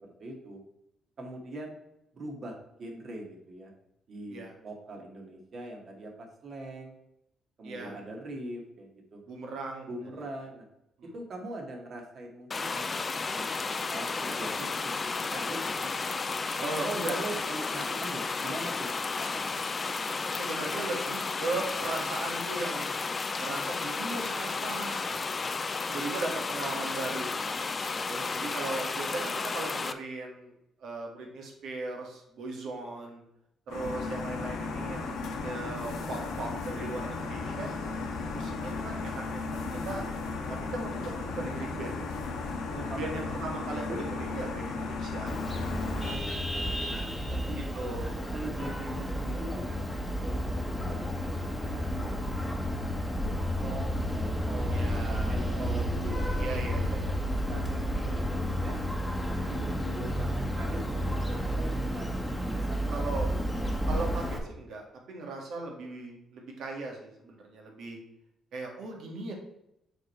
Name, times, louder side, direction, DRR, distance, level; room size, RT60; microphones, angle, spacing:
voice 1, 0.2-0.6 1.2-1.7 2.1-3.7 4.1-7.0 7.6-9.2 9.9-10.6 11.1-13.0 13.3-15.9 16.5-18.9 19.2-19.6 27.9-28.5 42.7-43.2 43.9-44.0 46.0-47.6 48.3-49.9 50.2-54.8 55.1-56.2 57.3-58.8 59.5-62.2 62.6-63.3, right 1 dB, 50° right, 1 dB, 2.0 m, -42 dB
voice 2, 7.6-8.0 9.3-9.9 10.2-10.3 11.0-11.1 16.6-17.2 20.3-25.5 25.9-27.6 28.3-30.5 30.8-33.2 33.7-35.1 35.4-37.8 38.3-40.0 40.5-42.0 43.0-45.4 47.5-48.2 54.7-56.0 56.4-57.3 62.9-63.3 63.8-68.0 68.5-69.3, right 2 dB, 75° right, 0 dB, 2.0 m, -38 dB
sound 1, 12.5-29.9, left 4 dB, 35° left, 0.5 m, -33 dB
sound 2, 33.7-46.2, left 3 dB, 85° left, 1.6 m, -35 dB
Vehicle horn car horn honking, 45.3-64.4, equal, 5° left, 1.3 m, -31 dB
6.5 x 4.7 x 4.4 m, 0.82 s
cardioid pair, 90°, 0 cm